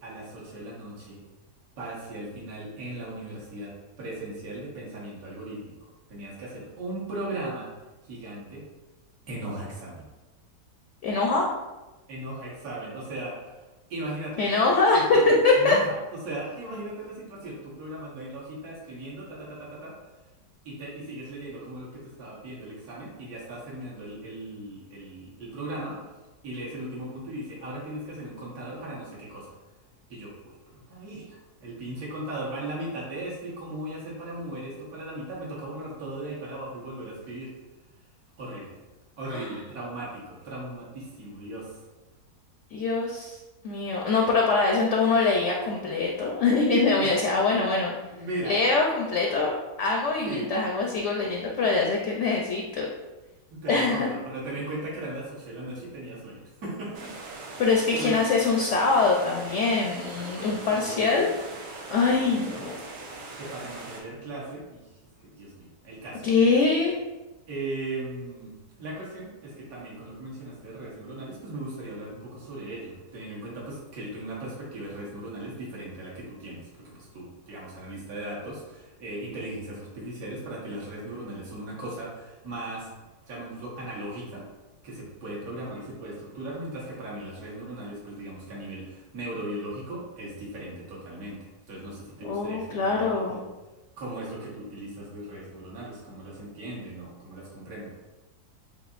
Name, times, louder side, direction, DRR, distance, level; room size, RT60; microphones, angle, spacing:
voice 1, 0.0-1.2 1.8-7.7 8.0-8.6 9.3-10.1 12.1-13.6 13.9-14.5 14.9-15.0 15.5-20.0 20.6-26.0 26.4-29.5 30.1-30.3 30.7-37.5 38.4-38.7 39.2-41.8 47.0-47.3 48.1-48.6 50.2-50.5 53.5-57.2 57.9-58.2 60.2-61.3 62.0-62.7 63.4-64.9 65.2-66.3 67.5-82.9 83.3-84.4 84.8-93.4 94.0-97.9, right 1 dB, 60° right, -5 dB, 1.7 m, -37 dB
voice 2, 11.0-11.5 14.4-15.8 39.3-39.5 42.7-43.4 43.6-47.9 48.5-52.9 53.7-54.1 57.6-61.3 61.9-62.8 66.2-66.9 92.2-93.4, left 3 dB, 60° left, -1 dB, 0.8 m, -23 dB
sound 1, 56.9-64.0, right 3 dB, 85° right, 1.4 m, -41 dB
7.6 x 2.7 x 2.5 m, 1.1 s
omnidirectional pair, 1.7 m